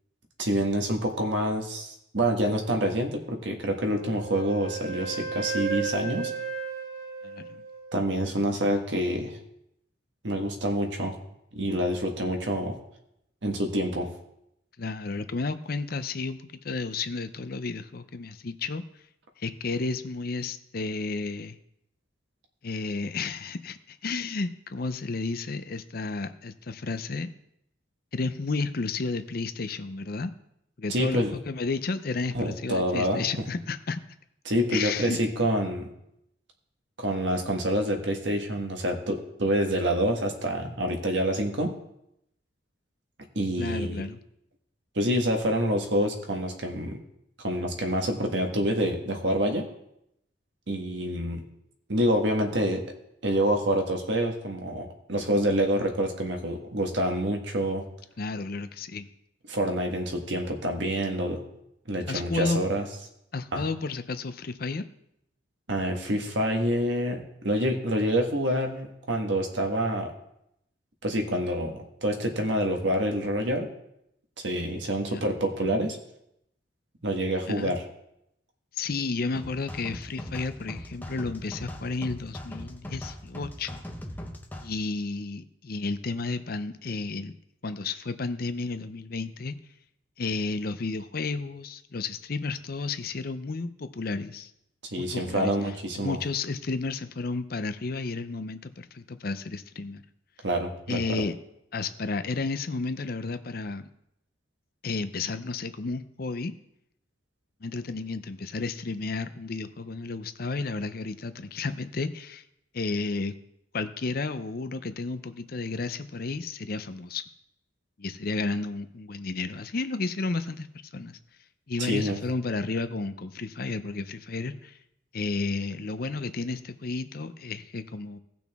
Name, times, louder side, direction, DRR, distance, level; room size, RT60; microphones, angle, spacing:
voice 1, 0.4-6.3 7.9-9.3 10.2-11.1 11.5-12.7 13.4-14.1 30.9-31.3 32.3-33.2 34.4-35.9 37.0-41.8 43.3-44.0 44.9-47.0 47.4-49.7 50.7-51.4 51.9-52.8 53.2-57.9 59.5-61.4 61.9-62.9 63.5-63.7 65.7-70.1 71.0-73.7 74.4-76.0 77.0-77.8 94.9-96.2 100.4-101.2 121.8-122.2, equal, 65° right, 2 dB, 1.6 m, -27 dB
Wind instrument woodwind instrument, 3.9-8.1, right 5 dB, 50° right, 0.8 m, -34 dB
voice 2, 7.2-7.6 14.8-18.8 19.4-21.6 22.6-27.3 28.1-30.3 30.8-34.0 34.7-35.2 43.6-44.2 58.2-59.1 62.1-62.6 63.3-64.8 75.1-75.2 77.5-77.8 78.7-83.8 84.6-87.3 87.6-89.6 90.2-94.5 95.0-95.5 96.0-100.0 100.9-101.4 101.7-103.9 104.8-106.5 107.6-112.4 112.7-113.3 113.7-117.2 118.0-120.7 120.9-121.2 121.7-124.8 125.1-128.2, left 3 dB, 50° left, 11 dB, 0.6 m, -32 dB
sound 1, 79.4-84.7, left 1 dB, 10° left, 0.8 m, -40 dB
17.0 x 6.0 x 3.6 m, 0.80 s
head